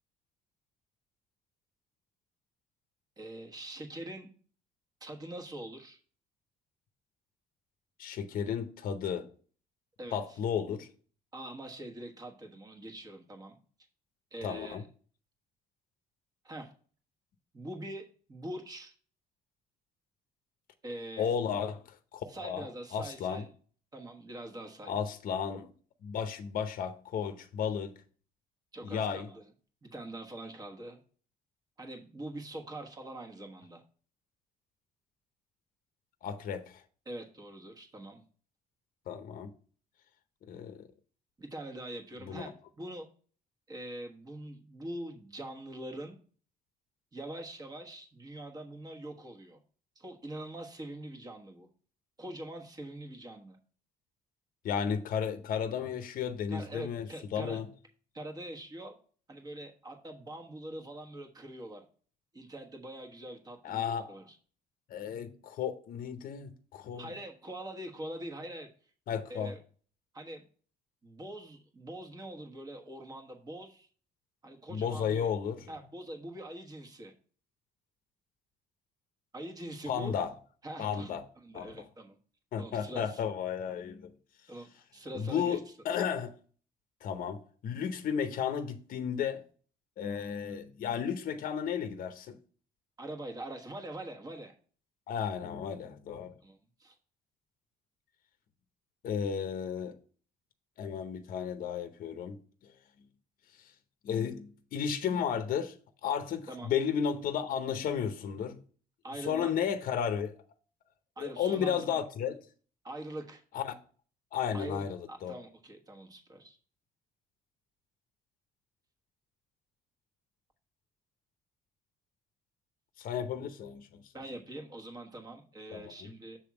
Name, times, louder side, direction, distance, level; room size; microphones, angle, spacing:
voice 1, 3.2-4.3 5.0-6.0 10.0-10.4 11.3-13.6 14.3-14.9 16.4-16.7 17.5-18.9 20.8-21.3 22.3-23.5 23.9-24.9 28.7-29.5 29.8-31.0 31.8-33.8 37.0-38.2 41.4-43.1 43.7-46.2 47.1-49.6 49.9-51.7 52.2-53.6 56.5-57.6 58.1-59.0 59.3-61.8 62.3-64.3 66.9-68.7 69.3-69.6 70.1-70.4 71.0-73.9 74.4-75.3 75.7-77.1 79.3-80.1 80.6-82.2 82.6-83.2 84.5-85.6 93.0-94.6 96.4-96.9 106.5-106.7 109.0-109.5 111.2-112.0 112.8-113.4 114.5-116.6 124.1-126.4, right 1 dB, 20° right, 1.3 m, -43 dB
voice 2, 8.0-9.3 10.1-10.9 14.4-14.8 21.2-21.8 22.1-22.7 22.9-23.4 24.9-25.7 26.0-27.9 28.8-29.3 36.2-36.8 39.1-39.5 40.5-40.9 42.2-42.4 54.6-57.1 57.3-57.6 63.6-64.1 64.9-67.1 69.1-69.5 74.7-75.6 79.9-80.3 80.8-81.2 81.5-81.7 82.5-84.1 85.1-86.3 87.0-89.4 90.0-92.4 95.1-96.3 99.0-99.9 100.8-102.4 104.0-105.7 106.0-108.6 109.2-110.3 111.2-112.4 113.5-113.7 114.3-115.3 123.0-123.9 125.7-125.9, left 7 dB, 55° left, 0.8 m, -33 dB
7.3 x 3.5 x 5.8 m
cardioid pair, 110°, 17 cm